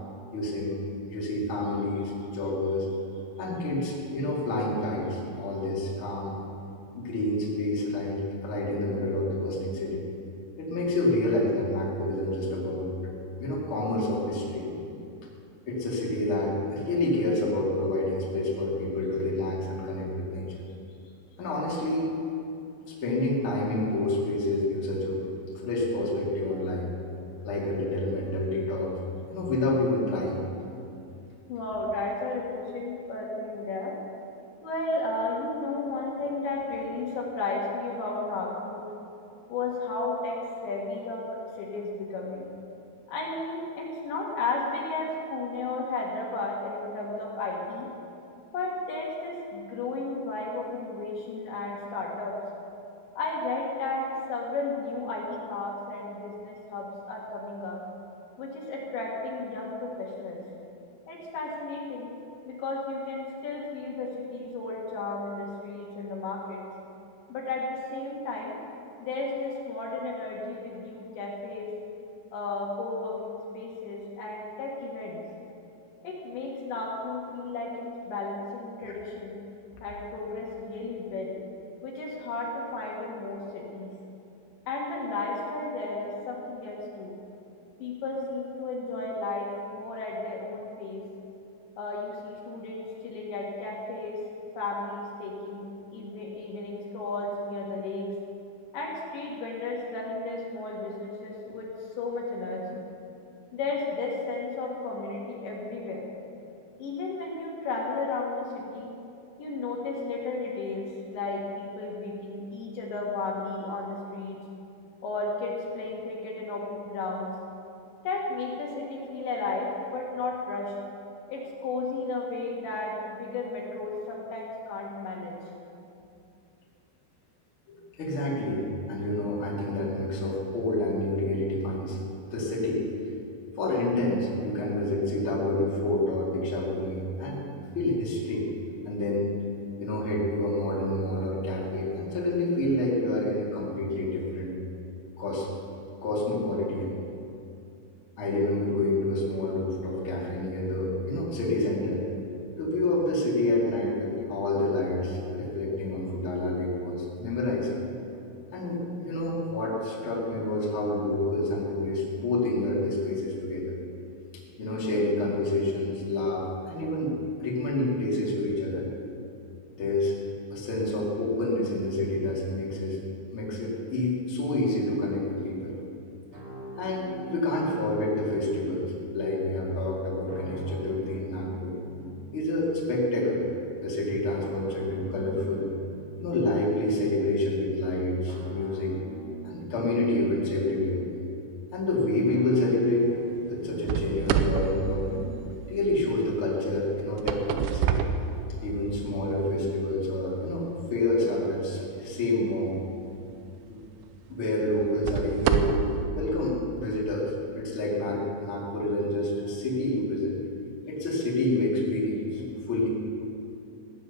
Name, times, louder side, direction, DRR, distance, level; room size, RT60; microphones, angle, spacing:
voice 1, 0.3-0.8 1.1-2.9 3.4-6.4 6.9-10.0 10.6-12.9 13.4-14.9 15.7-20.6 21.4-22.1 22.8-25.2 25.5-26.9 27.3-28.9 29.3-30.4 127.7-132.0 132.3-132.8 133.5-137.5 137.7-138.5 138.8-139.3 139.8-144.6 145.2-145.5 146.0-146.9 148.2-152.0 152.6-157.8 158.5-163.8 164.3-167.1 167.4-168.9 169.7-170.2 170.5-173.0 173.3-175.7 176.8-178.8 179.1-181.8 182.3-183.4 183.8-185.7 186.2-188.9 189.4-191.0 191.7-193.1 193.5-195.2 195.7-198.1 198.6-200.6 200.9-202.8 203.7-203.8 204.3-210.4 210.9-212.9, left 2 dB, 40° left, -5 dB, 2.2 m, -28 dB
voice 2, 31.5-34.0 34.6-38.9 39.5-41.3 41.6-42.4 43.1-47.9 48.5-52.4 53.2-57.8 58.4-60.4 61.1-62.1 62.5-66.6 67.3-68.6 69.0-71.7 72.3-75.2 76.0-79.4 79.8-81.4 81.8-83.9 84.7-87.2 87.8-91.1 91.8-94.2 94.6-98.1 98.7-102.8 103.5-106.1 106.8-108.9 109.4-114.4 115.0-117.3 118.0-120.8 121.3-125.4, left 3 dB, 70° left, -2 dB, 3.6 m, -33 dB
sound 1, 176.3-178.7 180.3-182.7 184.3-186.5 188.3-190.6 192.3-194.6, right 2 dB, 45° right, 2.4 m, -43 dB
sound 2, 193.9-195.9 197.0-199.0 199.6-199.7 200.4-200.5 203.1-203.3 203.8-203.9 204.8-206.0, right 8 dB, 85° right, 3.3 m, -28 dB
16.0 x 9.0 x 6.8 m, 2.6 s
omnidirectional pair, 5.8 m